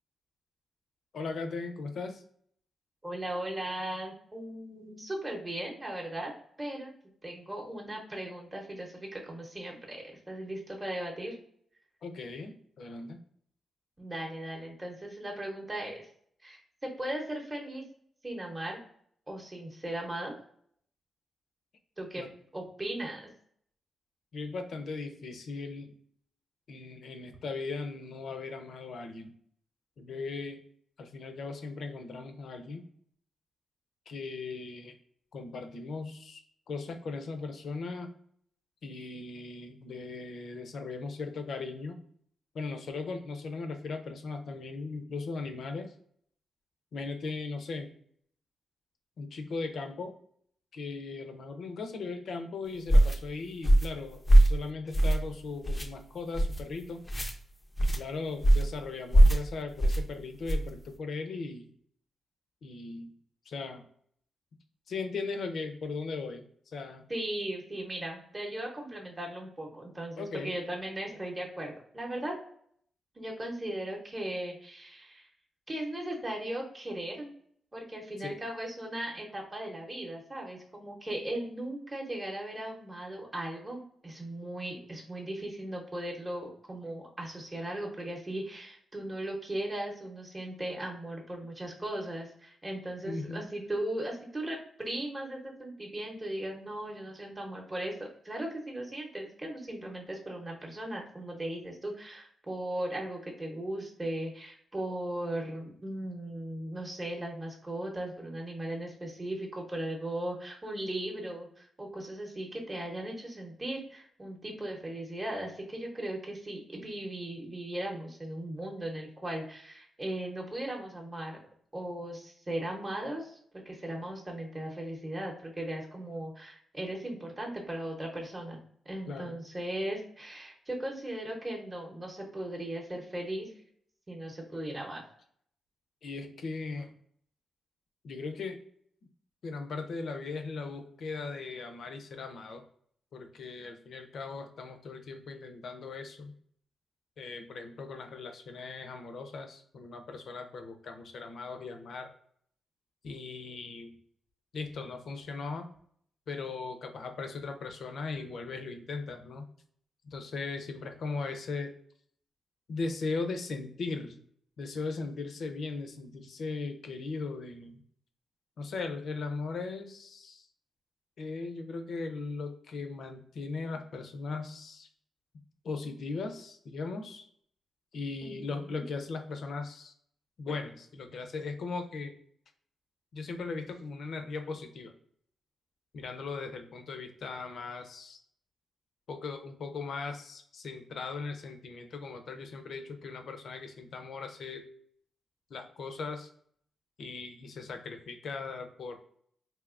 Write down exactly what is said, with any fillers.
Hola, Kate, ¿cómo estás? Hola, hola. Mm, súper bien, la verdad, pero te tengo una pregunta filosófica como siempre. ¿Estás listo para debatir? Ok, adelante. Dale, dale. Entonces la pregunta es, ¿se puede ser feliz sin amar o sin ser amado? ¿Tú qué Bueno, opinas? creo que es bastante difícil en, en esta vida no haber amado a alguien. Yo creo que al fin y al cabo siempre encontramos a alguien que compartimos cosas con esa persona y de- desarrollamos cierto cariño. Bueno, no solo, con- no solo me refiero a personas, también incluso a animales. Imagínate, no sé, un chico de campo que a lo mejor nunca salió del campo y se la pasó ahí y claro, solamente estaba con su, con su mascota, su perrito. Claro, desarrolló amor por, esa, por ese perrito y el perrito por él y, y o sea, sí entiendes lo que, por dónde voy. O sea, Sí, sí, mira, te ayudo a complementarlo un poco, entonces, ok, porque yo también estoy de acuerdo. La verdad, yo considero que que es necesario querer, porque al fin y al sí, cabo es una etapa de la vida, ¿sabes? Como que el nunca llegar a haber amado algo es muy, es muy difícil no poderlo como asociar a algo, porque así tú no lo quieras, uno siente amor por muchas cosas. Entonces, ujú, así tú, así tú reprimas ese sentimiento y digas, no, yo no siento amor por eso. Claro que sí lo sientes, es que no simplemente es por una persona, como te dices tú, por algo que te guste por, mm, no sé, las mascotas, por un animal en específico, por algo, un libro o cosas así que te hayan hecho sentir un tipo de felicidad. Así que yo creo que si vivi- viviéramos en un mundo en el cual eh, no pudiéramos amar o ser amados, porque ser amados también te da felicidad, porque le das como eres importante para otra persona. claro. Entonces, yo considero que no, no se podría ser feliz si no se pudiera amar. Y es que yo creo que gran parte de la vida es la búsqueda de amar y ser amado, porque al fin y al cabo estamos todo el tiempo intentando eso. Eh, por ejemplo, con las relaciones amorosas, con una persona pues buscamos ser amados y amar y listo, no funcionó, pero capaz aparece otra persona y vuelves y lo intentas, ¿no? Entonces siempre es como ese deseo de sentir, deseo de sentirse bien, de sentirse querido, de, no sé, el, el amor es, eh, yo creo que lo que mantiene a las personas positivas, digamos, y lo, lo Ujú. que hace las personas buenas. Y lo que hace es como que yo siempre lo he visto como una energía positiva, mirándolo desde el punto de vista más, poco, un poco más centrado en el sentimiento como tal. Yo siempre he dicho que una persona que sienta amor hace las cosas y, y se sacrifica por,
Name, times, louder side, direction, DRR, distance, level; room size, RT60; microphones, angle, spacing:
voice 1, 1.1-2.2 12.0-13.2 22.2-22.3 24.3-26.0 26.7-29.3 30.0-30.6 31.0-32.9 34.1-34.9 35.3-38.1 38.8-42.0 42.5-45.9 46.9-47.9 49.2-50.1 50.7-57.0 57.9-61.7 62.6-63.1 63.5-63.8 64.9-67.0 70.2-70.6 78.2-78.4 93.0-93.5 129.1-129.3 136.0-136.9 138.0-138.6 139.4-142.6 143.1-146.3 147.2-152.1 153.0-154.0 154.5-155.7 156.3-159.5 160.0-161.7 162.7-164.2 164.6-167.8 168.6-170.5 171.2-174.9 175.6-177.3 177.9-179.9 180.4-182.2 183.1-184.9 185.9-188.2 189.1-194.6 195.5-196.3 197.0-199.0, left 4 dB, 65° left, 6 dB, 0.5 m, -38 dB
voice 2, 3.0-6.3 6.6-6.9 7.2-11.4 14.0-16.1 16.4-17.8 18.2-18.8 19.3-20.3 22.0-22.2 22.5-23.3 67.1-72.4 73.1-75.3 75.7-77.3 77.7-121.4 121.7-128.6 128.9-133.5 134.1-135.0 178.2-178.8, right 1 dB, 20° right, 0 dB, 0.8 m, -37 dB
sound 1, 52.9-53.2 53.6-54.0 54.3-54.6 54.9-55.3 55.6-55.9 56.3-56.6 57.1-57.3 57.8-58.0 58.4-58.7 59.1-59.4 59.8-60.0 60.5-60.7, right 1 dB, 15° left, 0.4 m, -21 dB
3.5 x 2.7 x 2.4 m, 0.63 s
cardioid pair, 105°, 0 cm